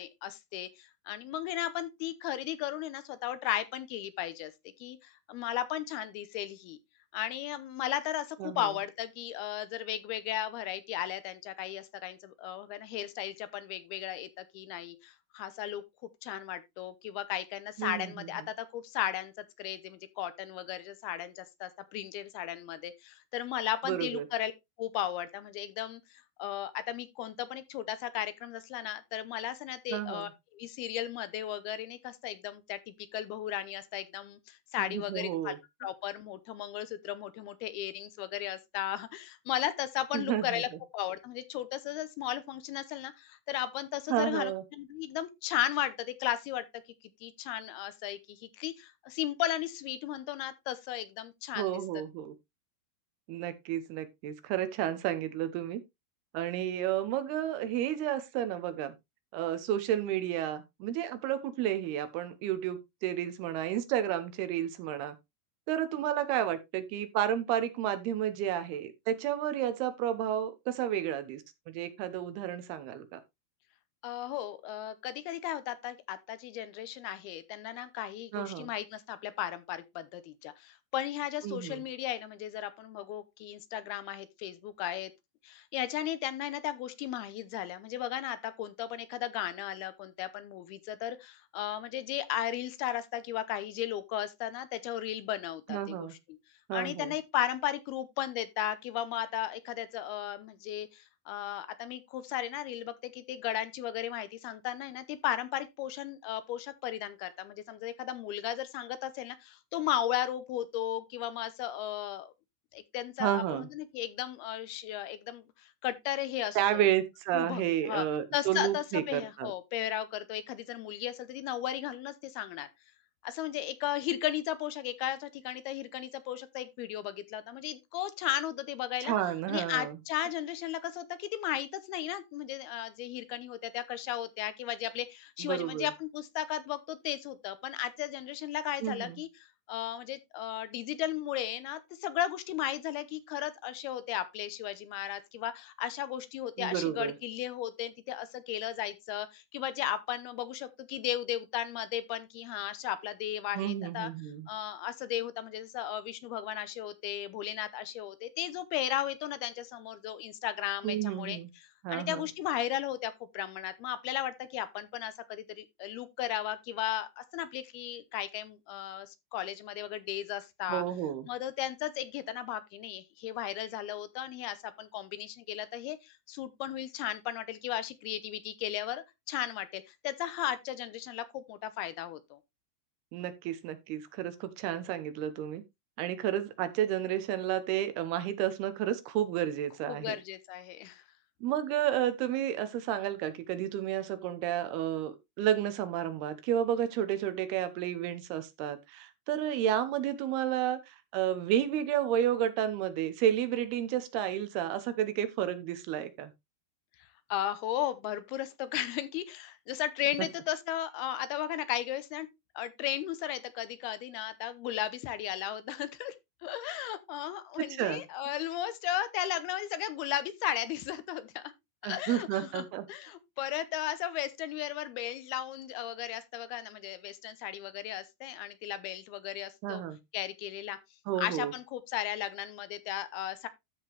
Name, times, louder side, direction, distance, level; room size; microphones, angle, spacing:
voice 1, 0.0-4.5 4.8-6.8 7.1-15.8 16.2-19.3 19.6-24.5 24.8-35.5 35.8-46.8 47.2-51.7 74.0-85.1 85.4-96.4 96.7-112.3 112.7-116.9 117.3-118.0 118.3-122.7 123.2-129.1 129.5-139.3 139.7-154.1 154.5-161.4 161.9-170.8 171.3-182.4 189.9-191.0 207.3-212.3 212.6-216.2 216.4-221.5 221.8-222.6 222.9-229.8 230.1-230.8 231.2-233.5, left 12 dB, 80° left, 2.7 m, -35 dB
voice 2, 17.8-18.3 23.9-24.3 29.9-30.3 34.8-35.6 40.1-40.6 44.1-44.6 51.6-52.3 53.3-55.8 56.3-58.9 59.3-65.2 65.7-73.2 78.3-78.7 81.4-81.8 95.7-96.1 96.7-97.1 113.2-113.7 116.6-119.5 129.0-130.0 135.4-135.9 138.8-139.2 146.6-147.1 153.5-154.5 160.8-161.5 161.8-162.3 170.7-171.3 183.1-185.6 186.0-190.1 191.4-206.3 217.7-218.0 221.8-222.9 229.6-230.0 231.1-231.5, right 11 dB, 85° right, 2.9 m, -31 dB
13.0 x 5.0 x 3.3 m
omnidirectional pair, 4.6 m